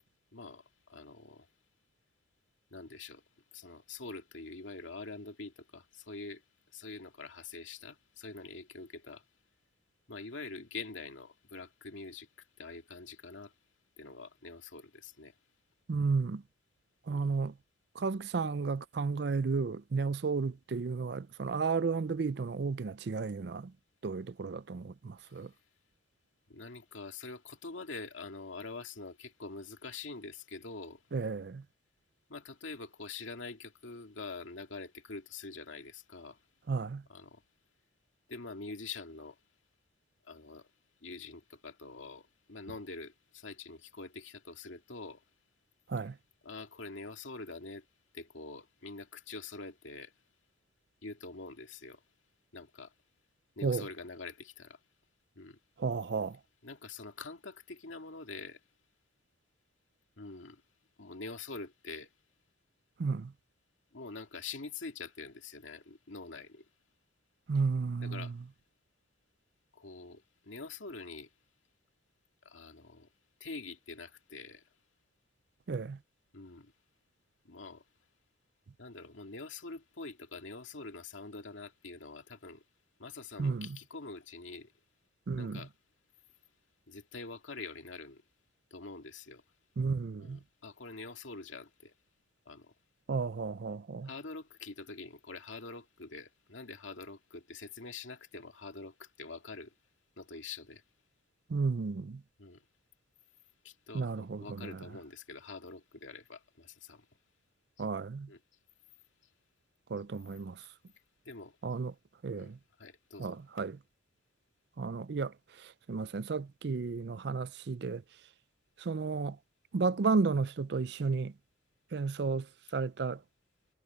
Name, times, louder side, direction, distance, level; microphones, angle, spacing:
voice 1, 0.3-1.5 2.7-3.2 3.5-6.4 6.7-9.2 10.1-13.5 14.0-15.4 17.1-17.4 25.2-25.5 26.5-31.0 32.3-36.4 37.1-37.4 38.3-39.4 40.3-40.7 41.0-45.2 46.0-46.1 46.4-47.9 48.1-50.1 51.0-52.0 52.5-52.9 53.6-54.8 55.4-55.6 56.6-58.6 60.2-60.6 61.0-62.1 63.9-66.7 68.0-68.3 69.7-71.3 72.4-73.1 73.4-74.6 76.3-76.7 77.4-77.8 78.8-82.6 83.0-84.7 85.4-85.7 86.9-88.2 88.7-89.4 90.2-91.9 92.5-92.7 94.0-99.7 100.2-100.8 102.4-102.6 103.6-107.1 107.8-107.9 108.3-108.4 111.2-111.6 112.3-112.5 112.8-113.4, left 3 dB, 85° left, 2.3 m, -45 dB
voice 2, 15.9-16.4 17.1-17.5 18.0-23.7 24.0-25.5 31.1-31.6 36.7-37.0 45.9-46.2 53.6-53.8 55.8-56.4 63.0-63.3 67.5-68.3 75.7-76.0 83.4-83.7 85.3-85.6 89.8-90.4 93.1-94.1 101.5-102.2 103.9-104.8 107.8-108.3 109.9-110.6 111.6-111.9 112.2-112.6 113.2-113.8 114.8-118.0 118.8-119.4 119.7-121.3 121.9-122.5 122.7-123.2, right 4 dB, 60° right, 0.4 m, -33 dB
head